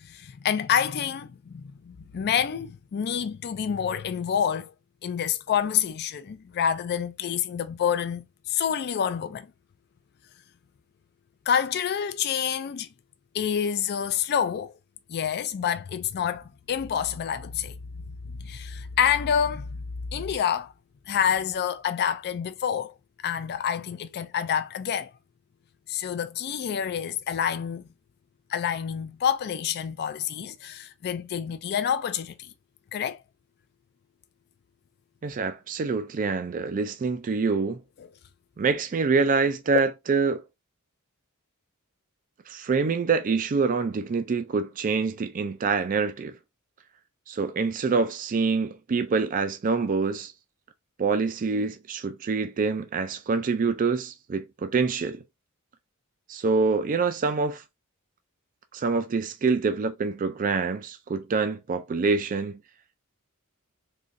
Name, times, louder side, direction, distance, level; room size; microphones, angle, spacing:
voice 1, 0.0-4.7 5.0-9.5 11.5-12.9 13.3-14.7 15.1-17.8 18.2-19.8 20.1-20.7 21.1-22.9 23.2-25.1 25.9-27.8 28.5-32.5 32.9-33.2, left 8 dB, 45° left, 0.3 m, -28 dB
voice 2, 35.2-37.8 38.6-40.4 42.5-46.3 47.3-50.3 51.0-55.2 56.3-57.6 58.7-62.6, right 4 dB, 40° right, 0.4 m, -26 dB
3.8 x 3.0 x 2.6 m
head